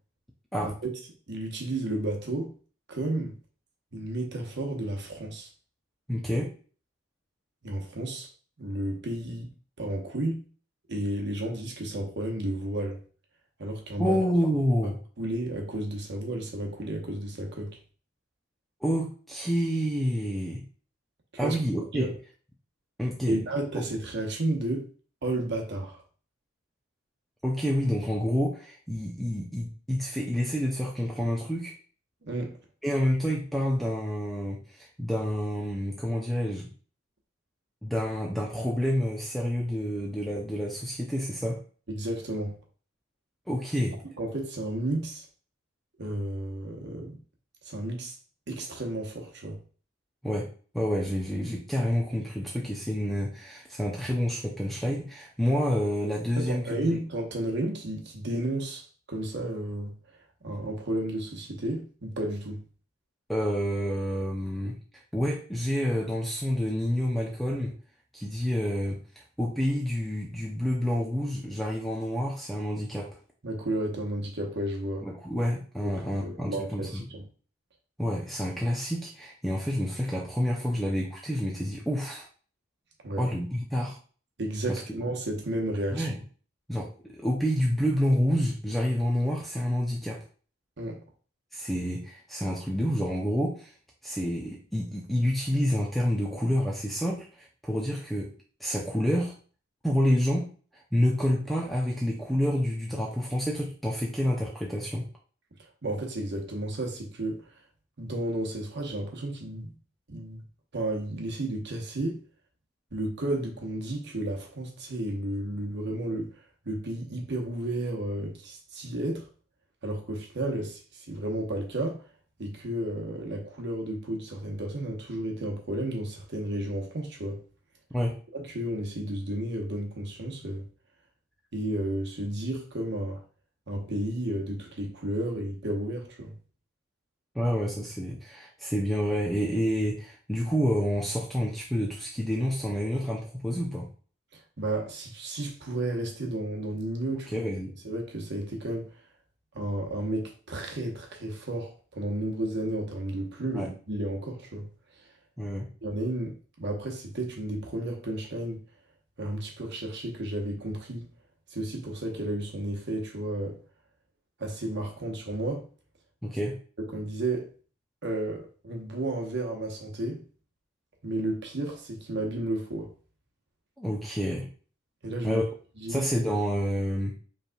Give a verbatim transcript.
En Ah, fait, il utilise le bateau comme une métaphore de la France. ok. Et en France, le pays part en couille et les gens disent que c'est un problème de voile. Alors qu'un navire va Oh, couler à cause de sa voile, ça va couler à cause de sa coque. ok. Tu Ah vois ce que oui, je ok. veux dire? Ok. Et là, tu as cette réaction de oh le bâtard. Ok, oui, donc en gros, il, il, il, il te fait, il essaie de te faire comprendre un truc, Hum, et en même temps, il te parle d'un, d'un, comment dirais-je, d'un, d'un problème sérieux de, de la, de la société, c'est ça? exactement. Ok, Donc en fait, c'est un mix, euh, c'est un mix extrêmement fort, tu vois. ouais, ouais, ouais, j'ai, j'ai, j'ai carrément compris le truc, et c'est une, c'est un très bon choix de punchline. Moi, euh, la Ah, T'en deuxième que as une, j'ai, t'en t'en aurais une qui, qui dénonce comme ça euh, un, un problème de société ou pas du tout? Euh, ouais, j'ai euh, dans le son de Nino Malcolm qui dit euh, au pays du, du bleu, blanc, rouge, j'arrive en noir, c'est un handicap. Ma couleur est un handicap, ouais, je vois. Bah, cou- Ouais, un, Ouais, un, un bah, truc un comme ça. classique, hein. Ouais, c'est un classique. Et en fait, je me souviens que la première fois que je l'avais écouté, je m'étais dit, ouf, oh Ouais, le bâtard. Parce que, exactement cette même réaction. ouais, genre, au pays du bleu, blanc, rouge, j'arrive en noir, c'est un handicap. Hum, C'est, c'est un truc de ouf. Genre, en gros, c'est, il, il- il utilise un terme de couleur assez simple pour dire que sa couleur, pour les gens, ne colle pas avec les couleurs du, du drapeau français. Toi, t'en fais quelle interprétation? Bah, en fait, c'est exactement ça. C'est que dans, dans cette phrase, j'ai l'impression qu'il il, enfin, il essaye de casser le code qu'on dit que la France, tu sais, est le, le- vraiment le, le pays hyper ouvert euh, qui se dit être, alors qu'au final, c'est c'est vraiment pas le cas, et que euh, la couleur de peau de certaines personnes a toujours été un problème dans certaines régions en France, tu vois. Ouais, Donc, euh, on essaye de se donner euh, bonne conscience euh, et euh, se dire comme un, un pays euh, de toutes les couleurs et hyper ouvert, tu vois. ouais, ouais, ça c'est, c'est bien vrai. Et, et du coup, euh, en sortant un petit peu de tout ce qui dénonce, t'en as une autre à me proposer ou pas? Bah, si, si je pourrais rester dans, dans Nino, tu Ok, vois, vas-y. c'est vrai que ça a été quand même un, un mec très très fort pendant de nombreuses années en termes de plumes, et Ouais, il l'est encore, tu vois. ouais, Il y en a une, bah après c'était une des premières punchlines euh, un petit peu recherchées que j'avais compris. C'est aussi pour ça qu'elle a eu son effet, tu vois, euh, assez marquante sur moi. ok. Euh, Quand il disait euh, on boit un verre à ma santé, mais le pire c'est qu'il m'abîme le foie. Ok. Et là je me Ouais, suis ça dit, c'est dans, euh,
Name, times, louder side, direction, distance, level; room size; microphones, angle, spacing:
voice 1, 0.6-0.9 1.3-2.5 2.9-3.3 3.9-5.5 7.6-8.3 8.6-9.5 9.8-10.4 10.9-13.0 13.6-14.2 15.2-17.8 21.4-21.6 21.9-22.1 23.3-24.9 25.2-26.0 32.2-32.5 41.9-42.6 44.2-45.2 46.0-47.2 47.6-48.2 48.5-49.6 56.4-60.0 60.4-62.6 73.4-75.1 75.8-77.2 83.0-83.3 84.4-86.1 90.8-91.0 105.8-107.5 108.0-109.7 110.1-110.4 110.7-112.2 112.9-116.3 116.6-119.2 119.8-122.0 122.4-127.4 128.3-130.7 131.5-133.2 133.7-136.3 144.3-147.4 147.8-148.9 149.5-154.7 155.8-158.6 159.2-161.1 161.5-163.6 164.4-165.6 166.8-167.5 168.0-170.2 171.0-172.9 175.0-175.4 175.8-176.1, right 1 dB, 55° right, 1.0 m, -32 dB
voice 2, 6.1-6.5 14.0-15.0 18.8-20.6 21.4-22.1 23.0-23.4 23.7-23.9 27.4-31.7 32.8-36.7 37.8-41.6 43.5-44.0 50.2-50.5 50.7-57.0 63.3-64.7 65.1-67.7 68.1-69.0 69.4-73.1 75.0-77.0 78.0-82.3 83.2-84.0 84.7-84.8 85.9-86.2 86.7-90.2 91.5-93.7 94.0-98.3 98.6-99.3 99.8-100.5 100.9-105.1 127.9-128.2 137.3-143.9 147.3-147.7 153.5-153.7 155.4-155.7 166.2-166.6 173.8-174.5 175.2-175.5 175.9-177.1, equal, ahead, 0.5 m, -28 dB
5.2 x 3.3 x 2.3 m
head